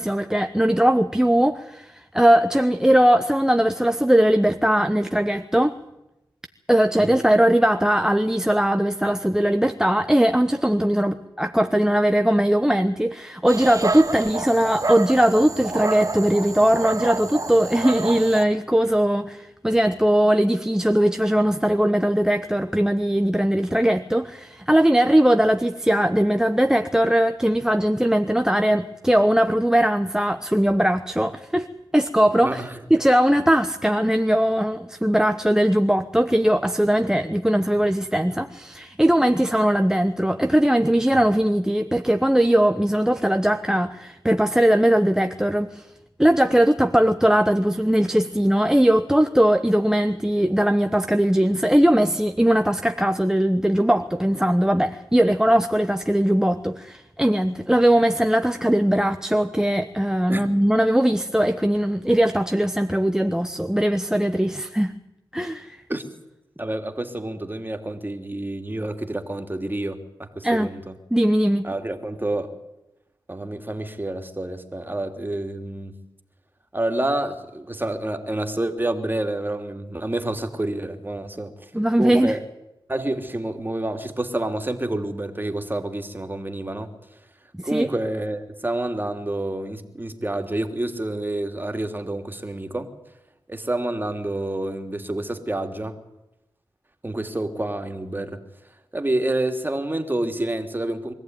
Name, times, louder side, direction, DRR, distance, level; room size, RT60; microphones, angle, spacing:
voice 1, 0.0-5.7 6.7-32.6 32.9-45.9 46.2-64.9 65.3-65.8 70.4-70.7 71.1-71.6 81.7-82.4 87.6-87.9, right 1 dB, 5° right, 10 dB, 1.1 m, -20 dB
Dog, 13.5-18.4, right 3 dB, 40° right, 1.9 m, -28 dB
voice 2, 32.4-32.7 60.3-60.4 65.9-66.0 66.6-70.9 71.6-72.5 73.3-76.0 76.7-81.5 82.0-82.4 82.9-86.9 87.6-92.9 93.5-96.0 97.0-98.4 98.9-101.1, right 1 dB, 25° right, 6 dB, 3.0 m, -28 dB
23.5 x 14.5 x 9.6 m, 0.93 s
cardioid pair, 45°, 9 cm